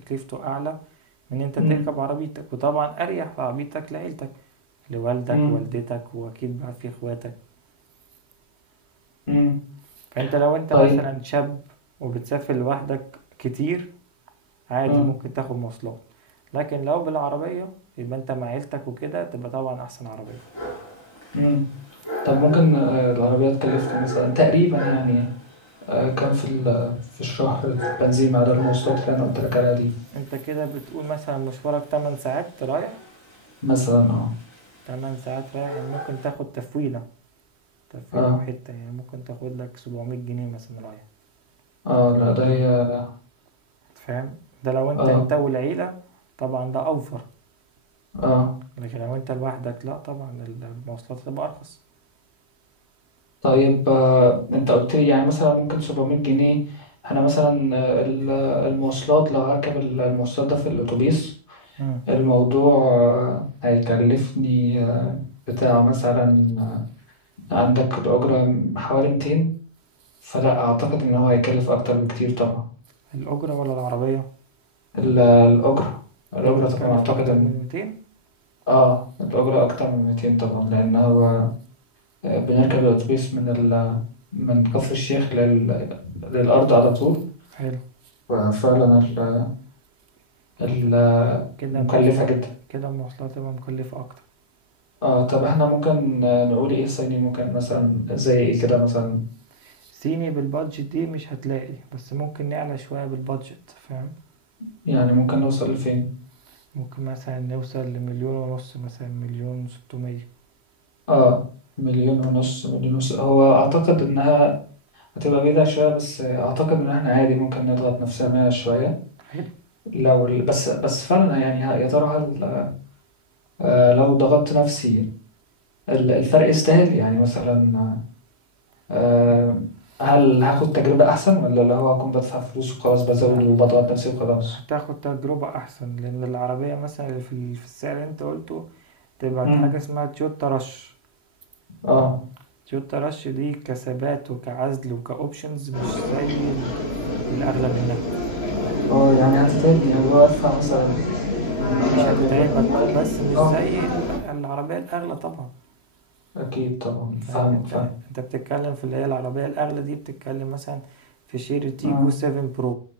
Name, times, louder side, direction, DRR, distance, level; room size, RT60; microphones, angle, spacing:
voice 1, 0.1-0.7 1.3-4.3 4.9-7.3 10.1-11.6 12.0-13.0 13.4-13.9 14.7-16.0 16.5-17.7 18.0-20.4 30.1-33.0 34.9-37.0 37.9-41.0 42.0-42.6 44.0-44.4 44.6-45.9 46.4-47.2 48.8-51.7 61.8-62.0 73.1-74.3 76.4-77.9 87.5-87.8 90.7-90.9 91.6-92.3 92.7-94.0 99.6-103.6 103.8-104.1 106.7-110.2 119.2-119.5 129.3-129.4 133.2-133.4 134.5-138.6 139.2-140.9 142.7-146.7 147.3-148.0 151.9-152.6 152.9-155.5 157.3-157.9 158.1-160.8 161.3-162.7, right 6 dB, 75° right, 8 dB, 1.3 m, -27 dB
Dog, 20.3-36.3, equal, 25° left, 4.1 m, -35 dB
voice 2, 22.2-25.3 25.9-26.9 27.2-29.9 33.6-34.3 38.1-38.4 41.8-43.1 44.9-45.2 48.2-48.5 53.4-56.6 57.0-61.3 62.1-65.2 65.6-66.8 67.5-69.5 70.2-72.6 74.9-76.0 76.3-77.5 78.7-81.5 82.2-84.0 84.3-87.2 88.3-89.5 90.6-91.4 91.7-92.4 95.0-99.2 104.8-106.0 111.1-111.4 111.8-114.5 115.2-118.9 119.9-122.7 123.6-125.0 125.9-128.0 128.9-129.6 130.0-134.6 139.4-139.7 141.8-142.2 148.9-151.0 151.9-152.4 152.7-152.9 153.3-153.5 156.3-157.8 161.8-162.1, left 1 dB, 50° left, 0 dB, 2.8 m, -19 dB
sound 1, 145.7-154.2, left 2 dB, 70° left, 2.1 m, -25 dB
9.1 x 6.0 x 4.3 m, 0.38 s
omnidirectional pair, 1.1 m